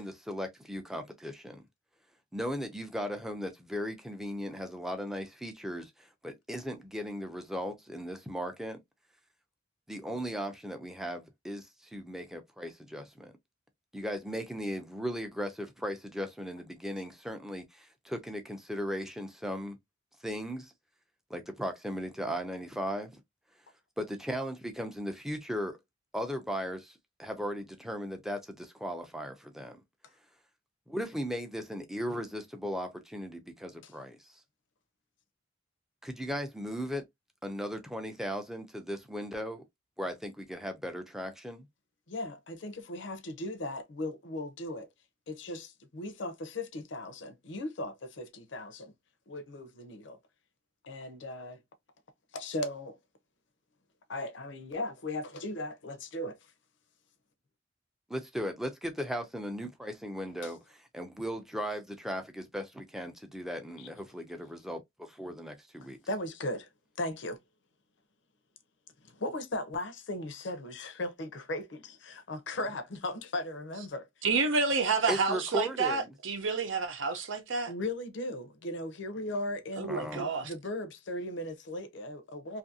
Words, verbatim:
the Select Few competition. Knowing that you've got a home that's very convenient, has a lot of nice features, but isn't getting the results in this market, the only option that we have is to make a price adjustment. You guys making the really aggressive price adjustment in the beginning certainly took into consideration some things like the proximity to I ninety-five. But the challenge becomes in the future, other buyers have already determined that that's a disqualifier for them. What if we made this an irresistible opportunity because of price? Could you guys move it another twenty thousand to this window where I think we could have better traction? Yeah, I think if we have to do that, we'll we'll do it. It's just we thought the fifty thousand, you thought the fifty thousand would move the needle, and uh, so I I mean yeah, if we have to do that, let's do it. Let's do it. Let's get the house in a new pricing window, and we'll drive the traffic as best we can to do that and hopefully get a result before the next two weeks. That was good. Thank you. What was that last thing you said was really great? Oh, crap. Now I'm trying to remember. Do you really have a It's house like recorded. that? Do you really have a house like that? Really do. You know, here we are in Oh my uh, God. the burbs thirty minutes late uh, away.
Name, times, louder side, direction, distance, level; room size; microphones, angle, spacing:
voice 1, 0.0-1.6 2.3-8.8 9.9-13.3 13.9-19.8 20.2-20.7 21.3-23.2 24.0-25.8 26.1-29.8 30.9-34.4 36.0-37.0 37.4-39.6 40.0-41.7 58.1-66.0 75.1-76.1 79.9-80.3, equal, ahead, 0.4 m, -37 dB
voice 2, 42.1-44.9 45.3-48.9 49.3-50.2 50.8-51.6 52.3-53.0 54.1-56.4 60.4-60.5 66.1-66.7 67.0-67.4 69.0-74.1 77.7-82.6, left 1 dB, 65° left, 0.6 m, -37 dB
voice 3, 74.2-77.7 79.8-80.4, right 4 dB, 80° right, 0.7 m, -29 dB
2.7 x 2.5 x 2.6 m
head